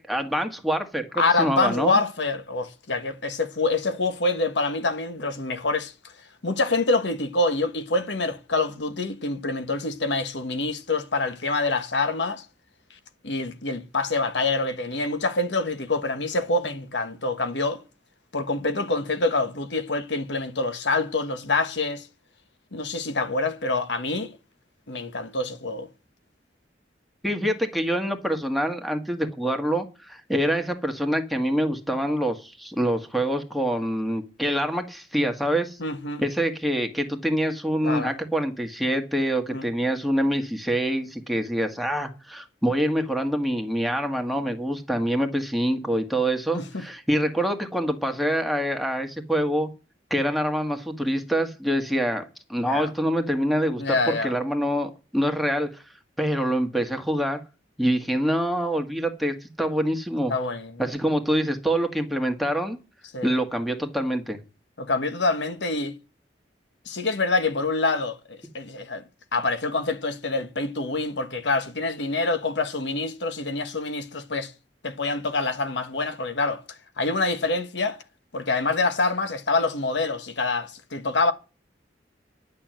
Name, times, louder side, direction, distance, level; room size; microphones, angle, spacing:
voice 1, 0.0-1.1 1.4-2.0 27.2-35.8 36.2-49.7 50.1-52.2 52.5-55.8 56.2-57.4 57.8-60.3 60.8-62.8 63.2-64.4, equal, ahead, 1.6 m, -25 dB
voice 2, 1.2-5.9 6.4-12.5 13.2-17.8 18.3-22.1 22.7-24.3 24.9-25.9 35.8-36.2 37.8-38.1 39.5-39.6 46.5-46.8 52.6-52.9 53.8-54.3 60.3-60.9 63.1-63.3 64.8-66.0 66.8-69.0 69.3-74.5 74.8-78.0 78.3-81.3, left 3 dB, 75° left, 1.4 m, -26 dB
11.0 x 6.7 x 7.6 m
head